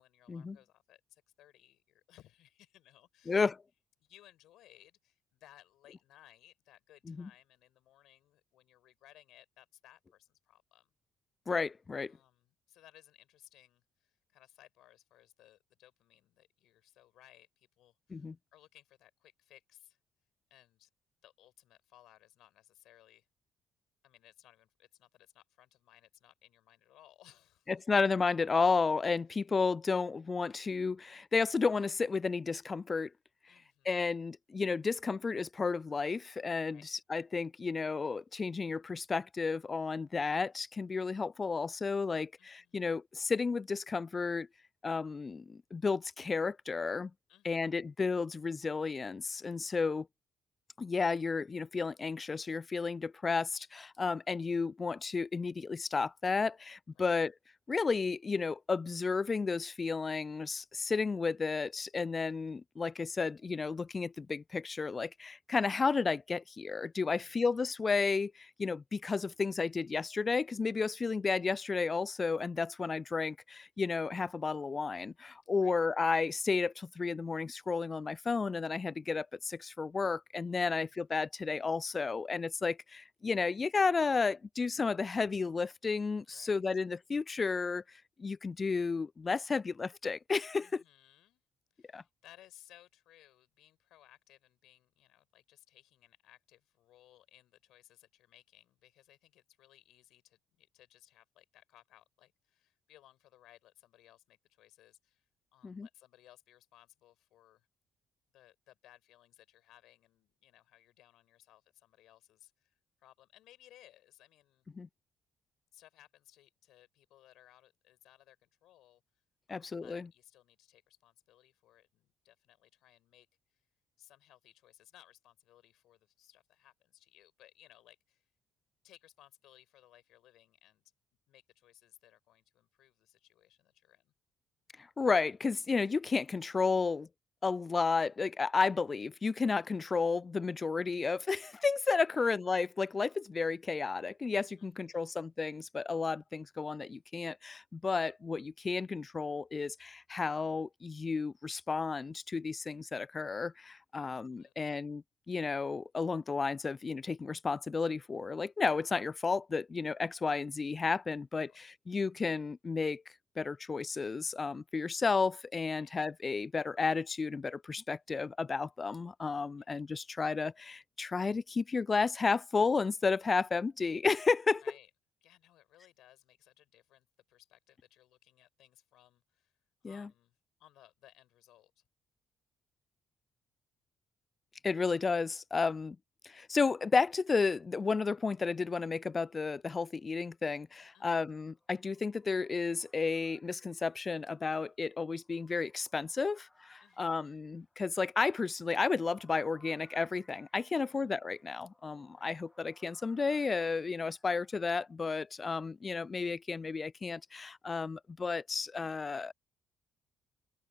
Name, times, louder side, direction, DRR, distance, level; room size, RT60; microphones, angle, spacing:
voice 1, 0.0-3.4 4.0-10.9 12.1-20.0 20.5-20.9 21.2-23.3 24.0-27.7 33.5-34.1 36.7-36.8 42.4-42.8 47.3-47.8 56.9-57.1 67.1-67.6 75.5-75.8 80.7-80.9 86.3-86.6 90.6-91.4 91.7-105.3 105.5-107.7 108.3-112.7 113.0-114.6 115.7-119.0 119.5-123.6 124.0-128.2 128.8-130.8 131.3-134.1 142.1-142.3 144.6-145.2 154.0-154.8 161.5-161.7 165.7-165.9 169.6-169.8 174.6-174.9 175.2-179.5 179.9-180.3 180.6-181.8 190.9-191.3 196.8-197.4 200.9-201.0 202.1-202.3, left 14 dB, 65° left, 6.4 m, -62 dB
voice 2, 3.3-3.6 7.1-7.3 11.5-12.2 18.1-18.4 27.7-33.1 33.9-44.5 44.8-47.1 47.4-50.1 50.8-57.3 57.7-87.8 88.2-90.8 91.9-92.0 105.6-105.9 114.7-114.9 119.5-120.1 134.8-137.1 137.4-163.0 163.4-174.6 179.8-180.1 184.6-186.0 186.2-209.3, left 4 dB, 35° left, 0.4 m, -32 dB
sound 1, 191.3-204.7, left 2 dB, 15° left, 2.4 m, -66 dB
open air
hypercardioid pair, 45°, 0 cm